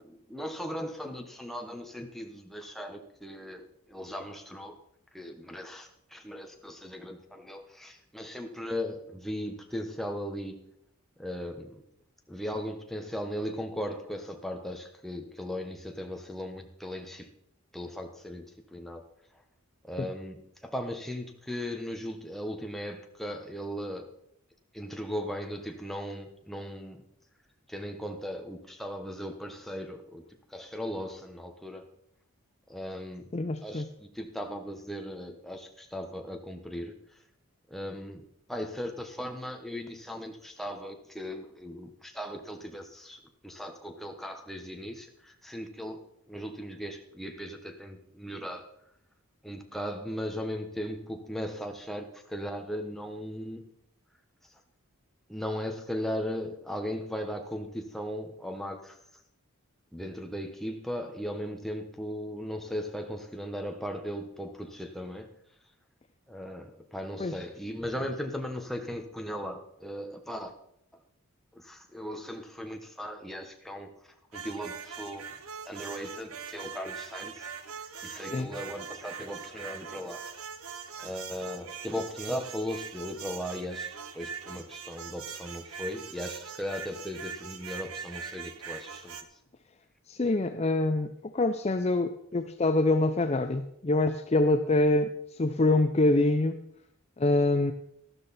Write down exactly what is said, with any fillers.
Não sou grande fã do Tsunoda no sentido de achar que ele já mostrou que merece, que merece que eu seja grande fã dele, mas sempre vi potencial ali, uh, vi algum potencial nele e concordo com essa parte. Acho que, que ele ao início até vacilou muito pela indisci- pelo facto de ser indisciplinado. Um, epá, mas sinto que nos ulti- a última época ele entregou bem, do tipo, não, não tendo em conta o que estava a fazer o parceiro, o tipo, que acho que era o Lawson na altura. Um, Sim, acho que acho sim. que o tipo estava a fazer, eh, acho que estava a cumprir. Um, pá, e de certa forma, eu inicialmente gostava que, eu gostava que ele tivesse começado com aquele carro desde o início, sendo que ele nos últimos G Ps até tem melhorado um bocado, mas ao mesmo tempo começo a achar que se calhar não, não é se calhar alguém que vai dar competição ao Max dentro da equipa e ao mesmo tempo não sei se vai conseguir andar a par dele para o proteger também. Ah, pá, não Pois, sei. E, mas ao mesmo tempo também não sei quem é que punha lá. Ah, pá, eu sempre fui muito fã e acho que é um, um piloto underrated, que é o Carlos Sainz. E sei que sim. ele o ano passado teve a oportunidade de ir para lá. Ah, teve a oportunidade, falou-se de ele ir para lá e acho que depois por uma questão de opção não foi. E acho que se calhar até poderia ter sido a melhor opção, não sei o que é que tu achas sobre isso. Sim, hum, o Carlos Sainz eu, eu gostava dele na Ferrari. Eu acho que ele até sofreu um bocadinho, hum,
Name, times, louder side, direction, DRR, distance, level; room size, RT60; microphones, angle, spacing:
voice 1, 0.0-4.8 5.1-10.6 11.2-11.8 12.3-17.3 17.7-18.5 18.7-19.1 19.8-24.1 24.7-27.0 27.7-30.2 30.5-31.9 32.7-33.3 33.6-36.9 37.7-46.0 46.3-48.7 49.4-53.6 55.3-59.0 59.9-65.3 66.3-70.5 71.5-73.9 74.3-75.3 75.6-77.5 78.0-80.2 81.0-89.2, equal, ahead, 4 dB, 1.1 m, -37 dB
voice 2, 33.3-33.9 67.2-67.4 78.3-78.5 90.1-95.1 95.4-96.6 97.2-97.7, left 2 dB, 30° left, 8 dB, 0.5 m, -25 dB
sound 1, 74.3-89.2, right 6 dB, 75° right, 1.0 m, -42 dB
12.5 x 12.5 x 4.2 m, 0.74 s
head